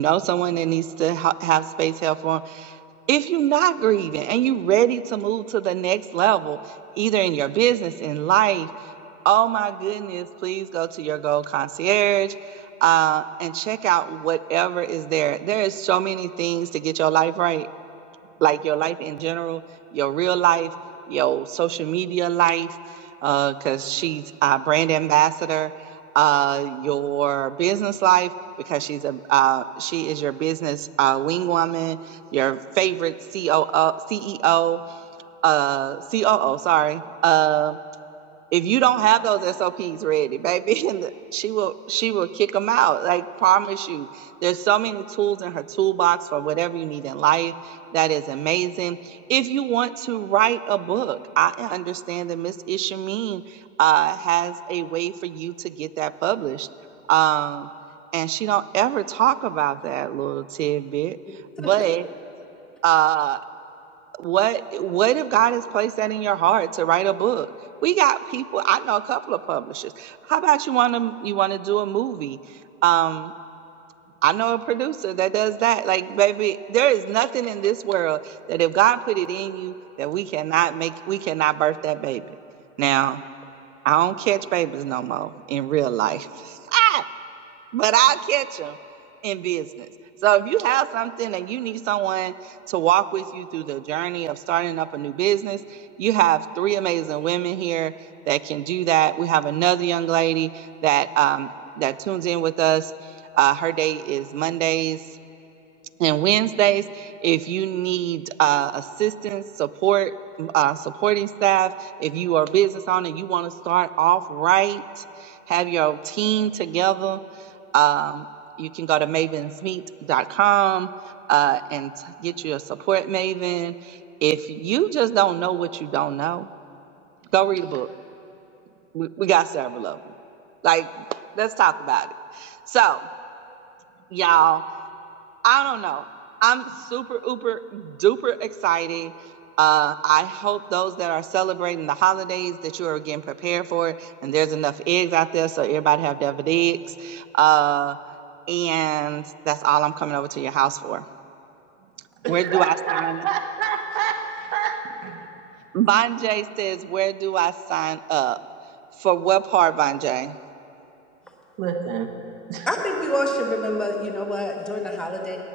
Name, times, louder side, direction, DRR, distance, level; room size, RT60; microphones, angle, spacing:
voice 1, 0.0-2.7 3.1-6.6 7.0-8.7 9.2-12.3 12.8-17.7 18.4-19.6 19.9-20.7 21.1-22.8 23.2-25.7 26.1-28.3 28.6-34.8 35.4-37.8 38.5-53.4 53.8-56.7 57.1-57.7 58.1-61.2 61.6-62.1 62.8-63.4 64.2-67.5 67.8-72.4 72.8-73.3 74.2-82.2 82.8-83.2 83.8-87.1 87.7-88.8 89.2-89.9 90.2-95.6 96.0-97.9 98.3-102.9 103.3-105.0 106.0-110.1 110.4-117.2 117.7-118.3 118.6-120.9 121.3-126.5 127.3-127.9 128.9-130.0 130.6-132.1 132.3-133.0 134.1-134.6 135.4-136.0 136.4-139.1 139.6-148.0 148.5-151.0 152.3-153.3 155.7-158.4 159.0-160.4, right 13 dB, 80° right, 18 dB, 0.5 m, -22 dB
voice 2, 152.2-155.2 161.6-162.1 162.5-162.7, right 8 dB, 45° right, 5 dB, 1.3 m, -27 dB
voice 3, 162.7-165.4, equal, ahead, 1 dB, 1.3 m, -26 dB
17.5 x 9.6 x 5.7 m, 2.9 s
hypercardioid pair, 130°, 36 cm